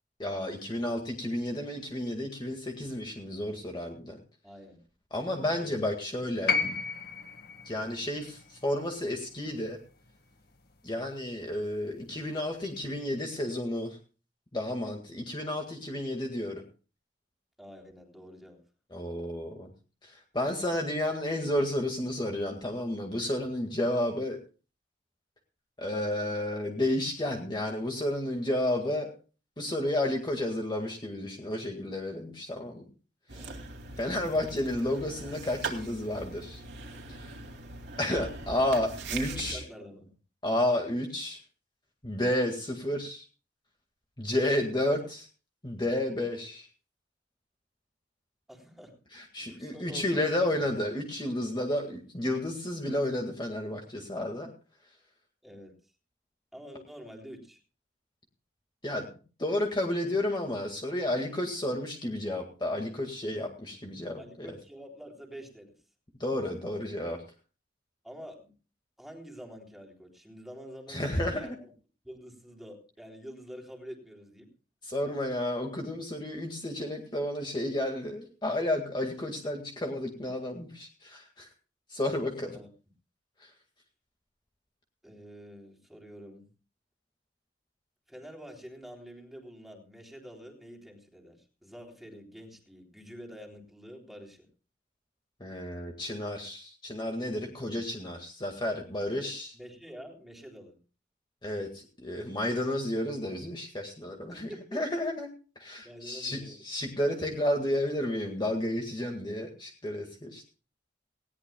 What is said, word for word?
Ya iki bin altı iki bin yedi mi? iki bin yedi iki bin sekiz mi şimdi? Zor soru harbiden. Aynen. Ama bence bak şöyle. Yani şey forması eskiydi. Yani e, iki bin altı iki bin yedi sezonu daha mantıklı. iki bin altı iki bin yedi diyorum. Aynen doğru cevap. Oo. Ben sana dünyanın en zor sorusunu soracağım, tamam mı? Bu sorunun cevabı e, değişken. Yani bu sorunun cevabı bu soruyu Ali Koç hazırlamış gibi düşün. O şekilde verilmiş, tamam mı? Fenerbahçe'nin logosunda kaç yıldız vardır? A üç, Şartlardan mı? A üç, B sıfır, C dört, D beş. Şu ü- Son oldu. üçüyle de oynadı. Üç yıldızla da yıldızsız bile oynadı Fenerbahçe sahada. Evet. Ama normalde üç. Ya doğru kabul ediyorum ama soruyu Ali Koç sormuş gibi cevapta. Ali Koç şey yapmış gibi Ali cevaplıyor. Koç cevaplarsa beş deriz. Doğru, doğru cevap. Ama hangi zamanki Ali Koç? Şimdi zaman zaman diyor ki yani yıldızsız da yani yıldızları kabul etmiyoruz diyeyim. Sorma ya. Okuduğum soruyu üç seçenekle bana şey geldi. Hala Ali Koç'tan çıkamadık, ne adammış. Sor O bakalım. zaman eee, soruyorum. Fenerbahçe'nin ambleminde bulunan meşe dalı neyi temsil eder? Zaferi, gençliği, gücü ve dayanıklılığı, barışı. Ee, Çınar. Çınar nedir? Koca Çınar. Zafer, Barış. Meşe ya, meşe dalı. Evet. E, maydanoz diyoruz da biz Beşiktaşlılar olarak. Maydanoz Şık, diyoruz. şıkları tekrar duyabilir miyim? Dalga geçeceğim diye şıkları es geçtim.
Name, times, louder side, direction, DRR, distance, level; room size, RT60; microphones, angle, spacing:
voice 1, 0.2-4.2 5.1-6.7 7.6-9.8 10.8-14.0 14.5-16.6 18.9-19.7 20.0-24.4 25.8-29.1 29.6-32.9 33.3-33.5 34.0-36.6 37.1-37.3 38.0-39.6 40.4-41.4 42.0-43.3 44.2-45.3 45.6-46.7 49.1-54.5 58.8-59.0 59.4-64.6 66.2-67.2 70.9-71.6 74.8-81.5 81.9-82.6 83.4-83.5 95.4-99.5 101.4-105.3 105.6-110.4, left 1 dB, 25° left, 2 dB, 1.9 m, -31 dB
voice 2, 4.4-4.8 5.1-5.8 17.6-18.6 33.3-33.7 39.1-40.1 48.5-48.9 49.4-50.7 55.4-55.7 56.5-57.6 64.2-65.7 68.0-68.5 69.0-71.7 72.0-74.5 82.5-82.7 85.0-86.5 88.1-94.5 99.2-100.8 104.3-104.8 105.8-106.6, equal, ahead, 1 dB, 3.4 m, -47 dB
sound 1, 6.5-10.6 11.8-11.9, left 5 dB, 55° left, 1.8 m, -34 dB
sound 2, 33.3-39.5, right 3 dB, 65° right, 2.8 m, -41 dB
19.5 x 17.5 x 2.3 m, 0.36 s
head